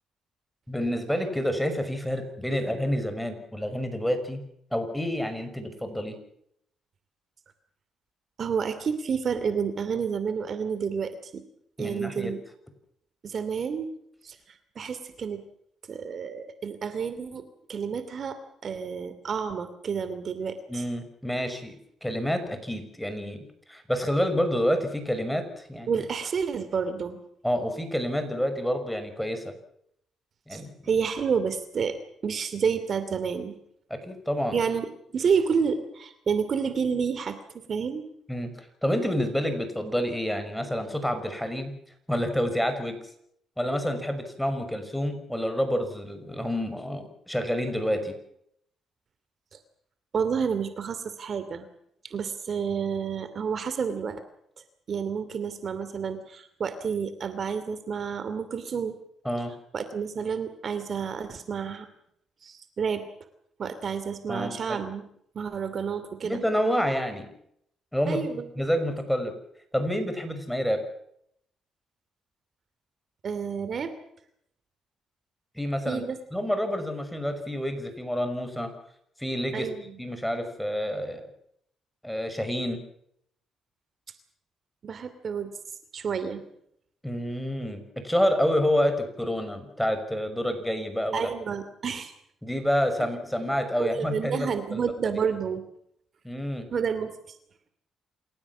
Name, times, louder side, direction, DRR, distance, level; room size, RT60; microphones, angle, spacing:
voice 1, 0.7-4.4 4.7-6.1 11.8-12.3 20.7-26.0 27.4-29.5 30.5-30.7 33.9-34.6 38.3-41.7 42.1-43.0 43.6-48.2 59.2-59.5 64.3-64.8 66.2-67.3 67.9-68.2 68.6-69.3 69.7-70.8 75.6-76.0 76.3-78.7 79.2-79.7 80.0-81.3 82.0-82.8 87.0-91.3 92.4-94.8 96.2-96.7, equal, 5° left, 8 dB, 5.9 m, -28 dB
voice 2, 8.4-11.4 11.8-12.4 13.2-13.9 14.2-15.4 15.9-17.4 17.7-20.9 25.9-27.2 30.5-33.6 34.5-38.0 49.5-49.6 50.1-51.7 52.0-54.2 54.9-59.0 59.7-61.9 62.4-63.0 63.6-65.0 65.3-66.4 68.1-68.5 73.2-73.9 75.9-76.2 79.5-80.0 84.8-85.5 85.9-86.4 91.1-92.1 93.8-95.6 96.7-97.4, right 6 dB, 50° right, 11 dB, 2.6 m, -30 dB
28.5 x 16.5 x 7.3 m, 0.71 s
cardioid pair, 90°, 0 cm